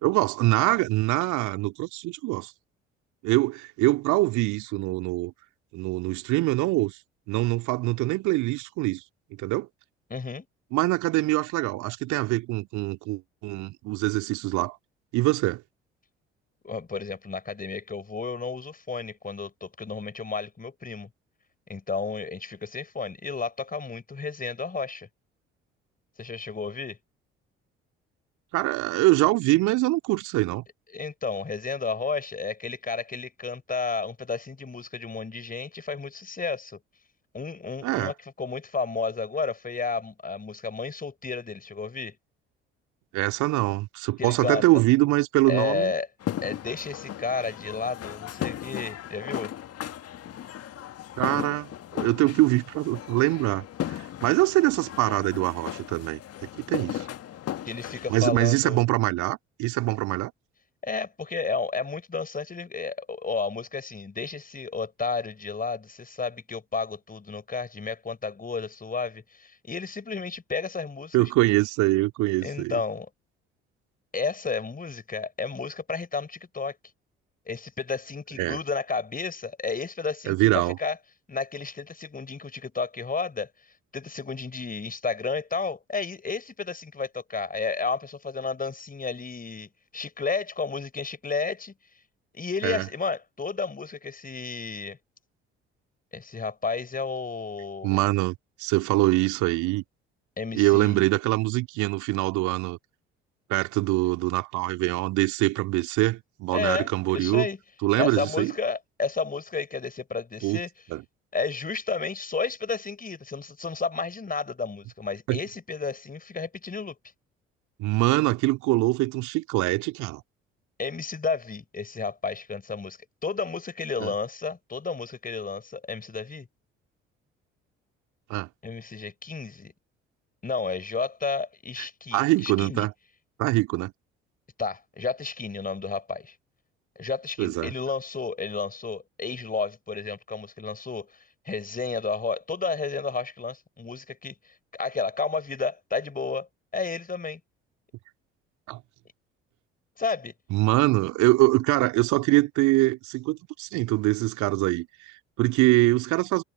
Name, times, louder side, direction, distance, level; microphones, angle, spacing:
voice 1, 0.0-2.5 3.2-5.3 5.7-7.0 7.3-9.0 9.4-9.7 10.7-14.8 15.1-15.6 28.5-30.6 37.8-38.1 43.1-45.9 51.2-56.2 56.6-57.1 58.1-60.3 71.1-72.8 78.4-78.6 80.3-80.8 92.6-92.9 97.8-99.8 100.5-102.8 103.5-107.5 107.8-108.5 110.4-110.6 110.9-111.0 115.3-115.4 117.8-120.2 124.0-124.1 128.3-128.5 131.8-132.9 133.4-133.9 137.4-137.7 148.7-148.8 150.5-156.4, right 19 dB, 60° right, 2.6 m, -24 dB
voice 2, 10.1-10.5 16.6-21.1 21.7-25.1 26.2-27.0 30.9-36.8 37.3-42.2 44.2-44.7 45.5-46.1 46.4-49.5 57.6-58.8 60.8-71.3 72.4-73.1 74.1-76.8 77.5-81.0 81.3-83.5 83.9-91.7 92.3-95.0 96.1-98.0 100.4-101.1 106.5-107.6 108.0-110.7 111.3-116.9 120.8-126.5 128.6-129.7 130.4-132.9 134.6-136.3 137.0-144.3 144.7-146.5 146.7-147.4 150.0-150.3, left 4 dB, 25° left, 6.2 m, -32 dB
sound 1, 46.2-58.3, left 11 dB, 45° left, 1.9 m, -36 dB
figure-of-eight pair, 50°, 33 cm